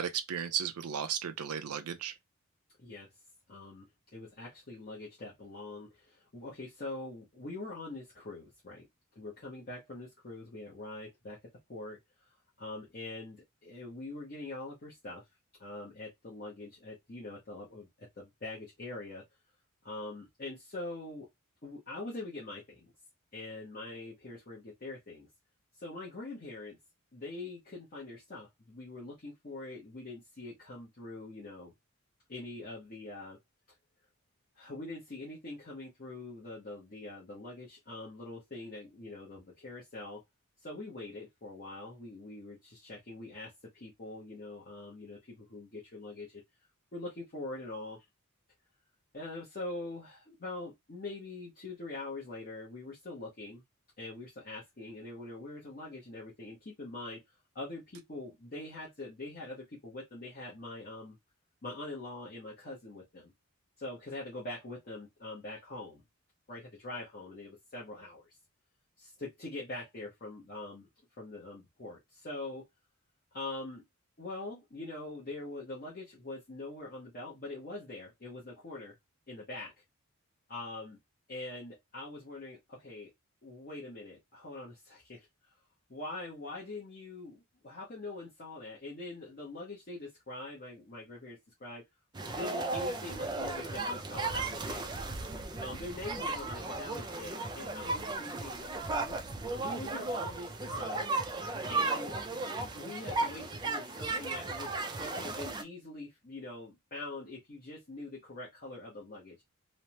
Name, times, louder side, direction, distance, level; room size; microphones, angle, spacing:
voice 1, 0.0-2.2, right 8 dB, 85° right, 0.4 m, -35 dB
voice 2, 3.5-3.8 4.1-8.9 9.2-11.4 11.7-12.0 12.6-15.2 15.6-19.2 19.8-21.3 21.6-22.9 23.3-25.3 25.8-26.8 27.1-31.7 32.3-33.4 34.6-40.2 40.6-46.4 46.9-48.1 49.1-53.6 54.0-57.2 57.5-61.2 61.6-63.3 63.8-66.0 66.5-68.3 69.0-70.9 71.2-72.6 73.3-73.8 74.2-79.0 79.3-79.8 80.5-81.0 81.3-83.1 83.4-85.5 85.9-91.8 92.2-94.9 95.6-99.2 99.6-101.1 101.7-102.1 102.7-104.7 105.0-109.4, left 2 dB, 40° left, 0.8 m, -43 dB
sound 1, 92.1-105.6, right 3 dB, 20° right, 0.3 m, -35 dB
3.2 x 2.0 x 2.8 m
head